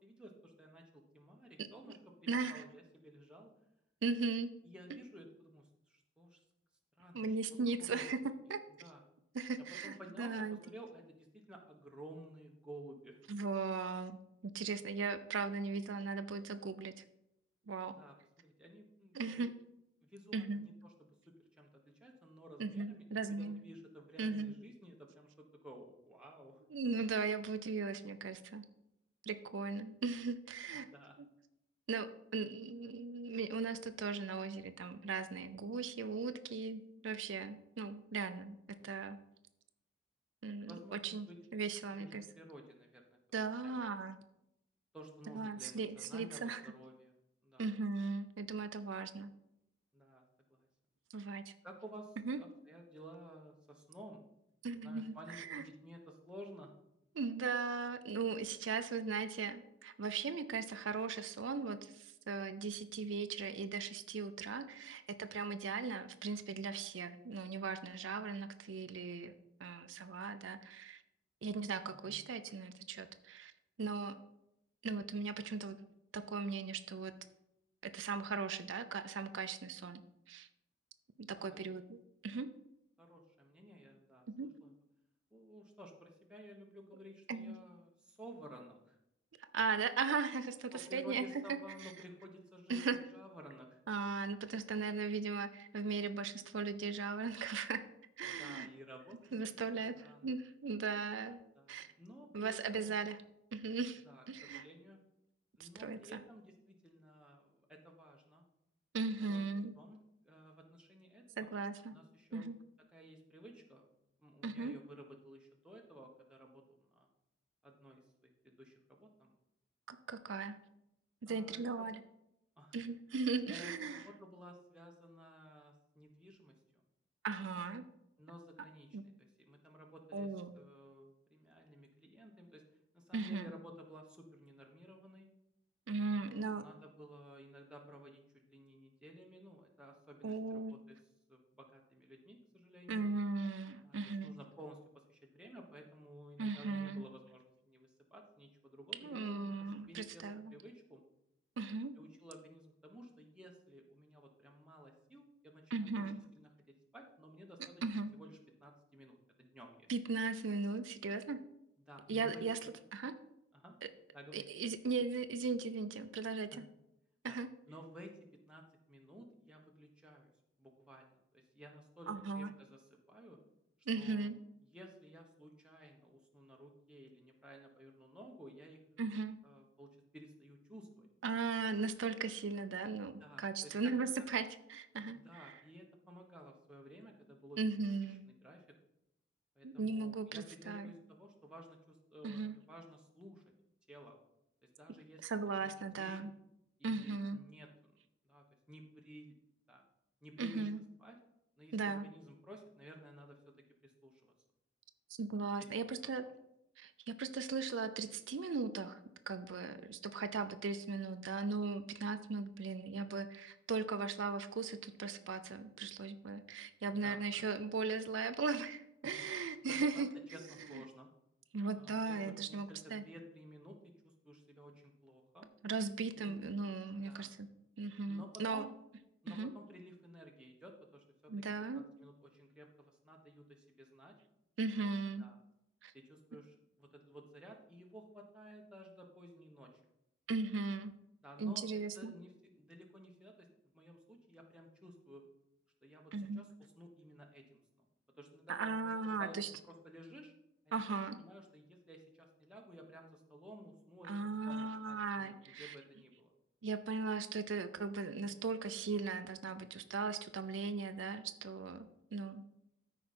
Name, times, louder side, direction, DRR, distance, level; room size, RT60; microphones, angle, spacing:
voice 1, 0.0-2.0 2.5-3.5 4.6-6.4 7.0-8.0 8.8-9.0 9.8-10.4 10.6-13.2 18.0-19.4 20.0-21.1 21.6-23.0 23.3-26.6 30.7-31.2 36.9-37.2 38.8-38.9 40.7-41.4 41.9-43.2 43.6-43.8 44.9-47.2 47.4-47.7 49.9-50.2 50.5-50.7 51.6-54.2 54.8-56.7 72.0-72.2 75.4-75.6 81.3-81.7 83.0-84.2 84.6-84.7 85.3-89.0 90.7-92.8 93.1-93.8 98.2-100.3 101.5-102.9 104.1-105.0 105.6-108.4 109.3-109.4 109.7-111.5 111.9-112.5 112.9-113.9 114.2-117.1 117.6-119.3 121.3-121.9 122.6-122.8 123.5-126.8 128.2-130.3 130.6-132.6 132.9-135.3 136.1-138.2 138.5-141.0 141.3-143.1 143.8-144.0 144.2-151.0 152.0-155.9 156.3-156.5 156.9-159.9 161.9-162.4 163.5-163.8 164.1-164.5 166.5-166.7 167.2-167.4 167.7-168.1 168.5-170.3 170.6-173.4 174.0-174.3 174.7-178.8 179.4-181.1 183.2-183.7 185.0-188.7 189.6-193.4 193.9-194.2 194.6-195.2 195.6-196.3 196.8-197.9 198.2-199.3 199.7-199.8 200.2-200.7 201.0-201.2 201.6-203.4 203.8-204.3 205.6-206.3 216.9-217.4 219.0-219.1 219.6-220.0 220.3-221.1 221.8-223.8 224.0-225.5 226.1-226.4 226.9-227.3 228.1-228.7 229.2-231.3 231.7-234.1 235.2-235.4 235.9-239.7 241.2-243.5 243.7-245.2 245.8-247.6 248.2-248.7 249.2-249.4 249.6-250.3 250.6-254.1 254.4-256.3, equal, 5° right, 0 dB, 1.2 m, -55 dB
voice 2, 2.3-2.6 4.0-4.5 7.1-8.2 8.5-8.6 9.3-10.6 13.3-17.0 17.7-18.0 19.1-19.5 20.3-20.7 22.6-23.6 24.2-24.5 26.7-28.6 29.2-30.9 31.9-38.6 38.8-39.2 40.4-41.3 41.5-42.2 43.3-44.2 45.3-46.7 47.6-49.3 51.1-51.5 52.2-52.4 54.6-55.6 57.1-69.3 69.6-71.0 71.4-73.5 73.8-74.2 74.8-75.8 76.1-77.1 77.8-80.0 80.3-80.5 81.2-82.0 82.2-82.5 84.4-84.5 87.3-87.5 89.4-91.6 92.7-93.0 93.9-97.8 98.2-98.7 99.3-101.4 101.7-101.9 102.3-103.2 103.5-104.7 105.6-106.2 108.9-109.7 111.4-111.9 112.3-112.6 114.4-114.8 119.9-120.6 121.2-122.0 122.7-124.0 127.2-127.8 128.9-129.0 130.1-130.5 133.1-133.5 135.9-136.6 140.2-140.8 142.9-144.3 146.4-147.1 149.0-150.5 151.6-151.9 155.7-156.2 157.8-158.1 159.9-161.4 162.1-162.6 162.9-163.1 164.3-166.6 167.2-167.5 172.1-172.5 173.9-174.4 179.0-179.4 181.2-185.5 187.6-188.2 189.6-190.9 192.2-192.6 195.2-196.3 196.8-197.4 200.4-200.8 201.7-202.1 205.2-206.3 206.8-209.0 209.3-220.1 220.7-220.8 221.5-223.0 225.6-227.5 227.8-228.7 229.3-229.5 231.3-231.8 234.6-235.3 235.8-235.9 240.3-240.9 241.4-242.1 246.1-246.4 248.5-249.5 250.7-251.2 254.1-255.8 256.6-262.4, right 4 dB, 80° right, 11 dB, 0.5 m, -38 dB
13.0 x 4.9 x 4.3 m, 0.82 s
head